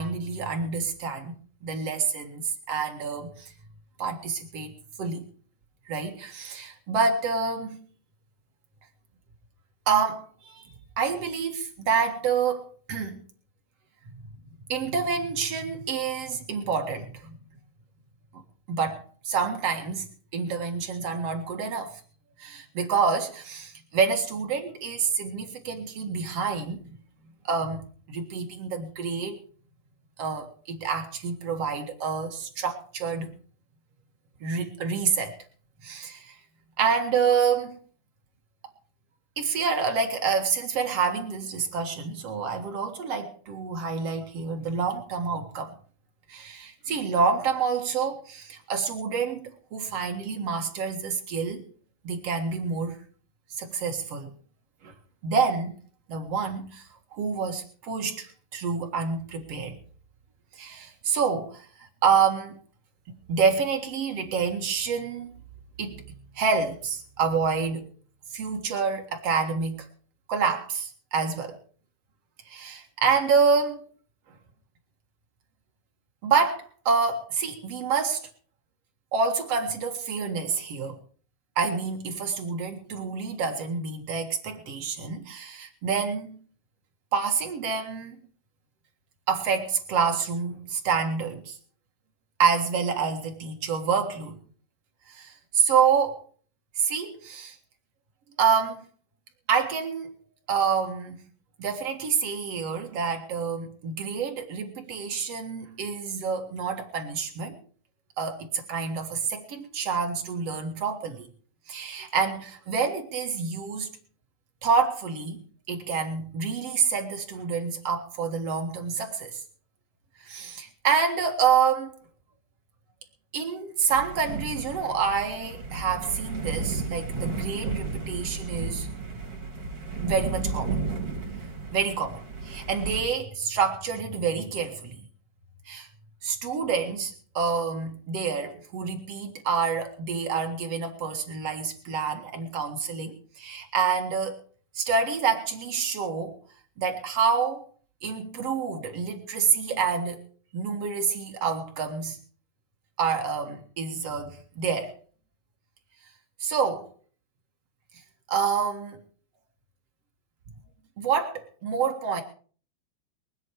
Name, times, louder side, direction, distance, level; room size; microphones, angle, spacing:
voice 1, 0.0-1.3 1.6-3.5 4.0-4.7 5.0-5.2 5.9-7.8 9.9-13.2 14.7-17.3 18.7-20.1 20.3-22.0 22.4-26.9 27.4-29.4 30.2-33.3 34.4-35.4 35.8-36.3 36.8-37.8 39.4-45.7 46.3-51.6 52.0-53.0 53.5-54.3 54.8-54.9 55.2-55.7 56.1-56.8 57.1-59.8 60.5-62.6 63.3-65.3 65.8-66.0 66.3-67.9 68.3-69.9 70.3-71.6 72.5-73.8 76.2-78.3 79.1-81.0 81.5-86.4 87.1-88.1 89.3-91.6 92.4-94.4 95.1-96.2 96.8-97.6 98.4-98.8 99.5-100.1 100.5-101.2 101.6-107.6 108.2-111.3 111.7-113.9 114.6-119.4 120.2-121.9 123.3-128.9 130.0-130.8 131.7-135.0 135.7-135.9 136.2-144.4 144.7-146.4 146.8-147.7 148.0-150.2 150.5-152.2 153.0-154.9 156.4-156.9 158.3-159.0 161.0-162.2, right 5 dB, 55° right, 1.8 m, -27 dB
sound 1, 123.9-133.1, right 4 dB, 35° right, 3.6 m, -33 dB
23.5 x 9.1 x 4.7 m
omnidirectional pair, 5.2 m